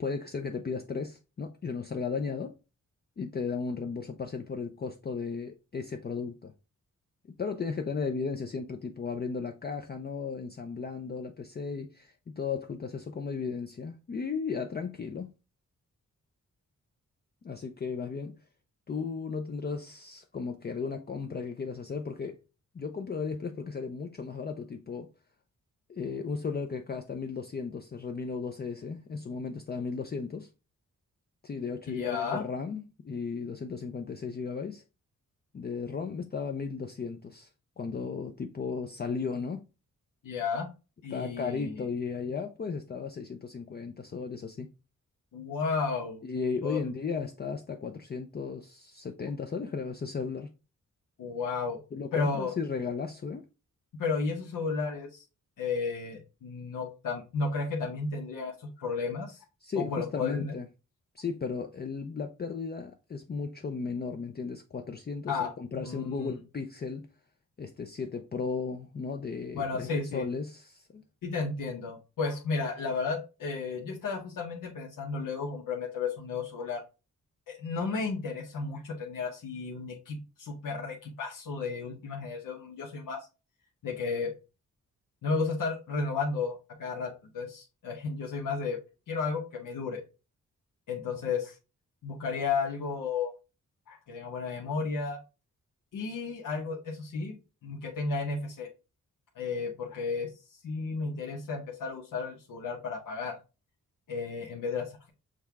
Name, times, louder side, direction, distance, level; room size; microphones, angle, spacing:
voice 1, 0.0-2.5 3.2-6.5 7.4-15.3 17.4-18.4 18.9-22.4 22.7-25.1 25.9-30.5 31.4-34.8 35.5-37.5 37.8-39.6 41.1-44.7 46.2-50.5 51.9-53.4 59.6-60.6 61.2-67.1 67.6-71.0, left 5 dB, 30° left, 0.4 m, -35 dB
voice 2, 31.9-32.5 40.2-40.7 41.0-41.9 45.3-46.2 46.6-46.8 51.2-51.8 52.1-52.5 54.0-55.2 55.6-59.4 59.7-60.5 65.3-65.5 65.8-66.4 69.6-70.3 71.2-76.8 77.5-83.3 83.8-84.3 85.2-88.8 89.1-90.0 90.9-91.6 92.0-93.3 93.9-95.2 95.9-98.7 99.3-100.3 100.6-103.4 104.1-105.1, left 4 dB, 85° left, 0.9 m, -33 dB
6.4 x 2.2 x 3.5 m
wide cardioid pair, 100°, 31 cm